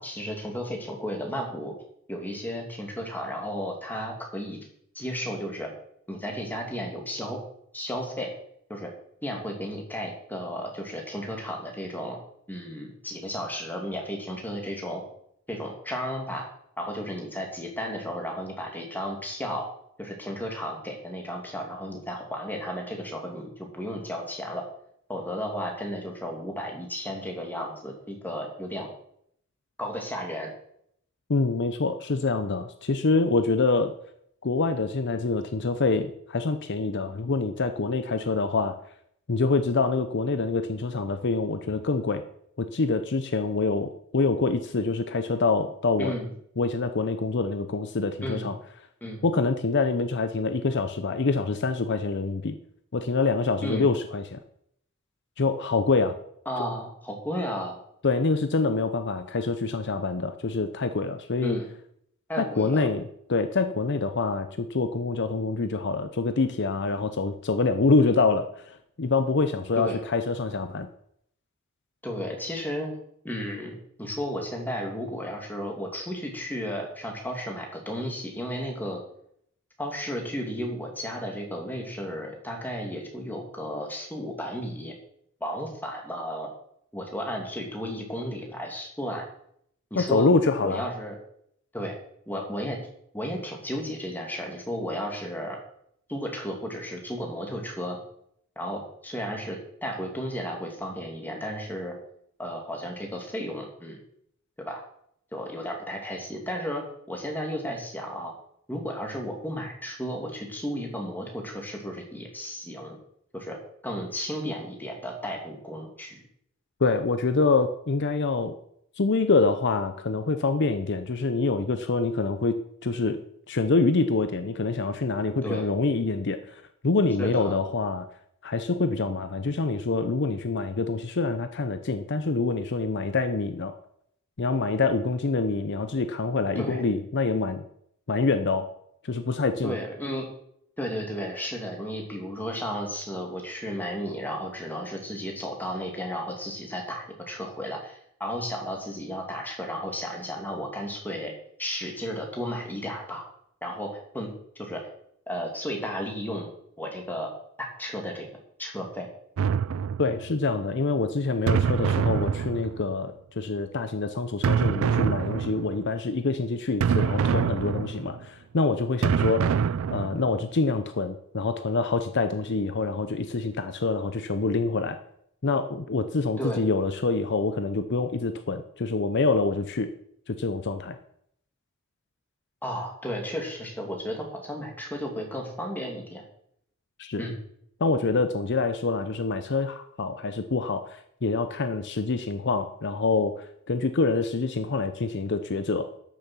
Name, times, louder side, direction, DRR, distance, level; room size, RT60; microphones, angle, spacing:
voice 1, 0.0-1.7 2.1-4.6 4.9-5.7 6.1-7.4 7.7-8.3 8.7-8.9 9.2-12.2 12.5-15.0 15.5-16.5 16.8-19.7 20.0-24.6 25.1-28.9 29.8-30.5 46.0-46.3 48.2-48.5 49.0-49.2 53.6-53.9 56.5-57.8 61.4-61.7 62.3-62.9 69.8-70.0 72.0-73.0 73.2-79.0 79.8-84.9 85.4-86.5 86.9-89.2 89.9-90.3 90.6-91.2 91.7-92.0 92.3-92.8 93.1-95.6 96.1-98.0 98.6-102.0 102.4-104.0 104.7-104.8 105.3-108.3 108.7-113.0 113.3-113.6 113.8-116.2 125.4-125.7 127.2-127.6 136.6-136.8 139.6-140.3 140.8-151.3 151.6-153.2 153.6-154.3 154.6-154.9 155.3-156.5 156.8-157.3 157.6-158.3 158.6-159.1 176.4-176.6 182.6-186.2 187.2-187.4, equal, 10° left, 1 dB, 2.4 m, -33 dB
voice 2, 31.3-33.9 34.4-38.8 39.3-42.2 42.6-46.2 46.6-48.6 49.2-52.6 52.9-54.4 55.4-56.2 58.0-61.6 62.4-63.0 63.3-70.9 90.0-90.8 116.8-118.5 119.0-123.2 123.5-128.1 128.4-133.7 134.4-137.6 138.1-138.7 139.0-139.8 160.0-169.6 169.9-175.0 175.4-179.9 180.3-181.0 187.0-187.2 187.8-195.9, left 3 dB, 55° left, 9 dB, 0.7 m, -26 dB
sound 1, 159.4-160.4 161.5-163.1 164.4-165.8 166.8-168.2 169.0-170.4, right 7 dB, 70° right, 0.4 m, -25 dB
12.5 x 6.7 x 6.1 m, 0.70 s
head